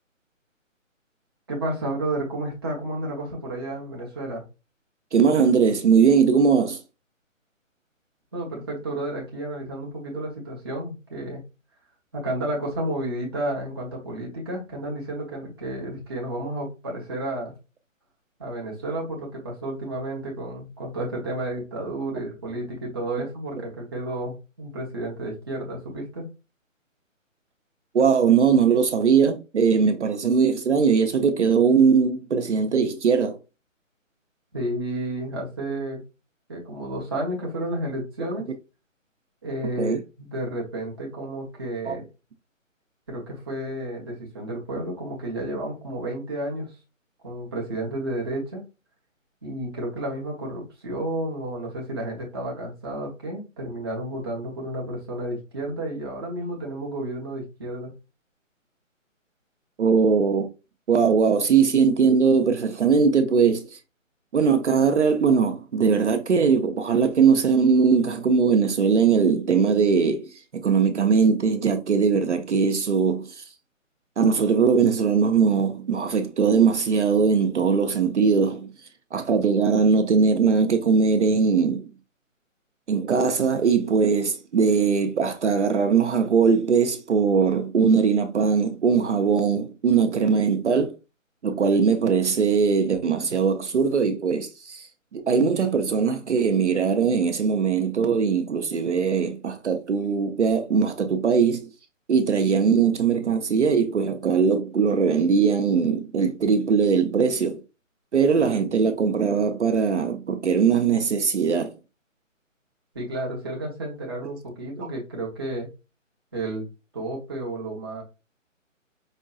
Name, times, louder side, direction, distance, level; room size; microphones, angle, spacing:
voice 1, 1.5-4.4 8.3-11.4 12.1-17.5 18.4-26.3 34.5-36.0 36.5-38.4 39.4-42.0 43.1-46.7 47.2-48.6 49.4-57.9 112.9-115.7 116.3-116.6 116.9-118.0, right 1 dB, 20° right, 0.8 m, -31 dB
voice 2, 5.1-6.8 27.9-33.4 39.8-40.0 41.9-42.0 59.8-60.5 60.9-63.6 64.3-73.4 74.2-78.7 79.1-81.9 82.9-90.9 91.4-101.7 102.1-107.6 108.1-111.7, right 6 dB, 60° right, 0.7 m, -20 dB
5.2 x 2.6 x 2.3 m
hypercardioid pair, 165°, 40 cm